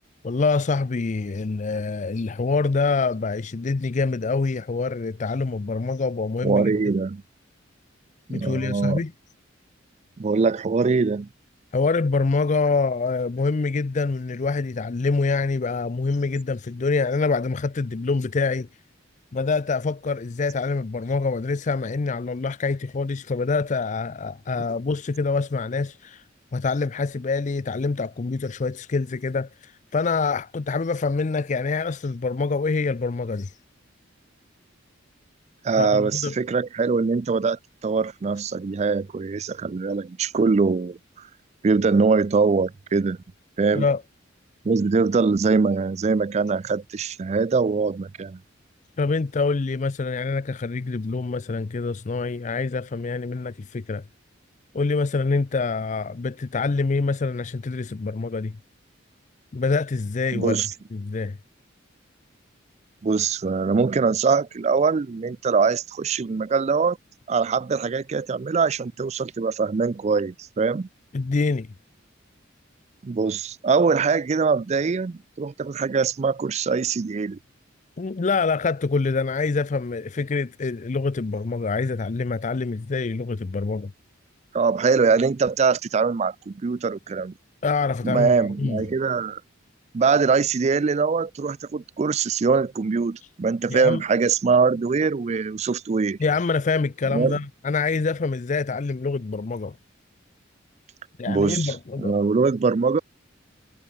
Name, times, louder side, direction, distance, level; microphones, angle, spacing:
voice 1, 0.2-6.7 8.3-9.1 11.7-18.7 19.3-26.2 26.5-33.5 35.8-36.3 43.7-44.0 49.0-54.0 54.7-58.5 59.5-60.6 60.9-61.4 71.1-71.7 78.0-83.9 87.6-88.8 93.7-94.0 96.2-99.8 101.2-102.1, left 4 dB, 40° left, 0.5 m, -25 dB
voice 2, 6.4-7.2 8.3-9.0 10.2-11.3 35.6-41.0 41.6-43.2 43.6-43.9 44.6-48.4 60.3-60.7 63.0-67.0 67.3-70.9 73.0-77.4 84.5-87.3 88.0-89.4 89.9-96.2 97.1-97.4 101.3-103.0, right 4 dB, 35° right, 0.4 m, -22 dB
head